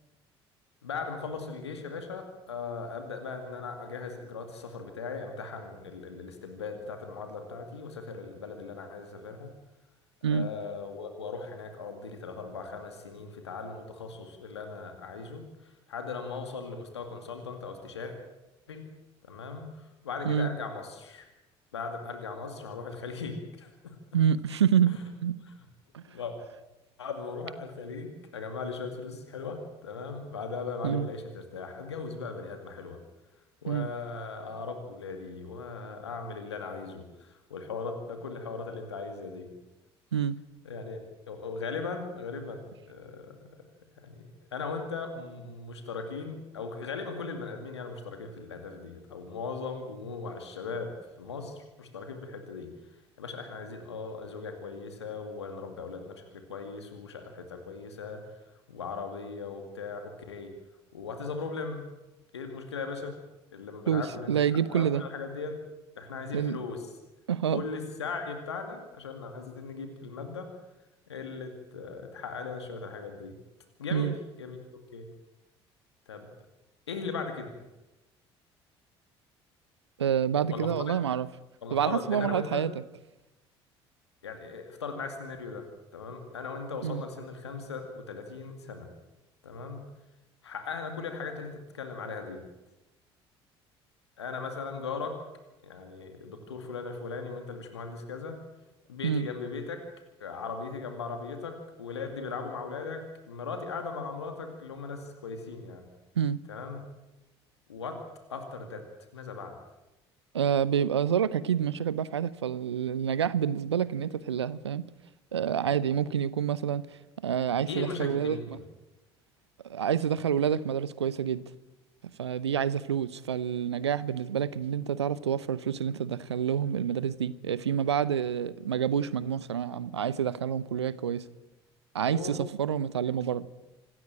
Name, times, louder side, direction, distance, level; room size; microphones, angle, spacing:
voice 1, 0.8-9.5 10.3-18.1 18.7-18.9 19.2-21.3 21.7-24.0 25.4-25.5 26.1-26.3 27.0-33.0 33.6-39.5 40.6-43.5 44.0-44.2 44.5-52.7 53.2-58.2 58.7-60.5 60.9-61.8 62.3-63.2 63.5-64.3 64.7-65.6 66.0-66.9 67.5-70.5 71.1-73.4 73.8-74.6 74.9-75.1 76.1-76.3 76.9-77.5 80.5-80.9 81.6-82.6 84.2-85.6 85.9-88.9 89.4-89.8 90.4-92.4 94.2-95.2 95.6-98.4 98.9-99.8 100.2-105.9 106.5-106.8 107.7-108.0 108.3-108.9 109.1-109.5 117.7-118.4 132.1-132.4, left 4 dB, 80° left, 2.3 m, -38 dB
voice 2, 24.1-25.4 25.9-26.0 30.8-31.1 33.7-33.9 40.1-40.4 63.9-65.0 66.3-66.6 67.3-67.6 73.9-74.1 80.0-81.3 81.7-82.7 86.8-87.0 99.0-99.3 106.2-106.4 110.3-114.8 115.3-118.6 119.6-121.4 122.2-131.2 131.9-133.5, right 8 dB, 85° right, 0.7 m, -28 dB
26.0 x 13.5 x 9.0 m
figure-of-eight pair, 55°, 14 cm